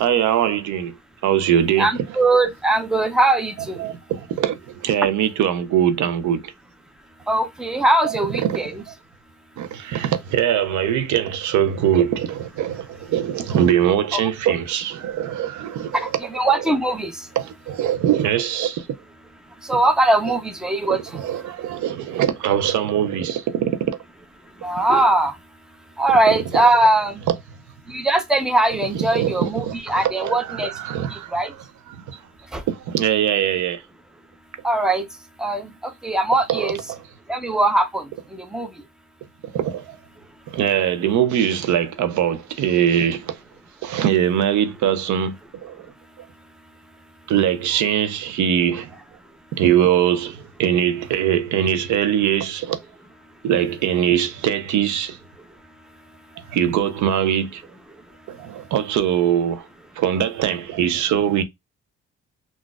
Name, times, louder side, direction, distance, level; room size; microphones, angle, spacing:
voice 1, 0.0-1.0 1.2-1.9 3.8-6.5 8.0-8.7 9.6-16.0 17.4-18.9 21.1-24.0 26.5-26.7 29.1-31.5 31.9-32.2 32.7-33.8 36.5-37.0 39.4-40.0 40.5-43.4 43.8-45.9 46.2-46.3 47.3-48.9 49.6-52.8 53.4-55.2 56.4-57.6 58.3-59.7 60.0-61.4, right 10 dB, 75° right, 0.6 m, -22 dB
voice 2, 1.8-3.8 7.3-8.8 14.1-14.2 15.9-17.1 19.6-21.0 24.6-25.3 26.0-27.2 27.9-30.7 31.1-31.5 32.5-32.6 34.6-35.0 35.4-36.8 37.3-38.0 38.4-38.7, right 2 dB, ahead, 0.6 m, -20 dB
3.8 x 2.4 x 2.2 m
cardioid pair, 90°, 30 cm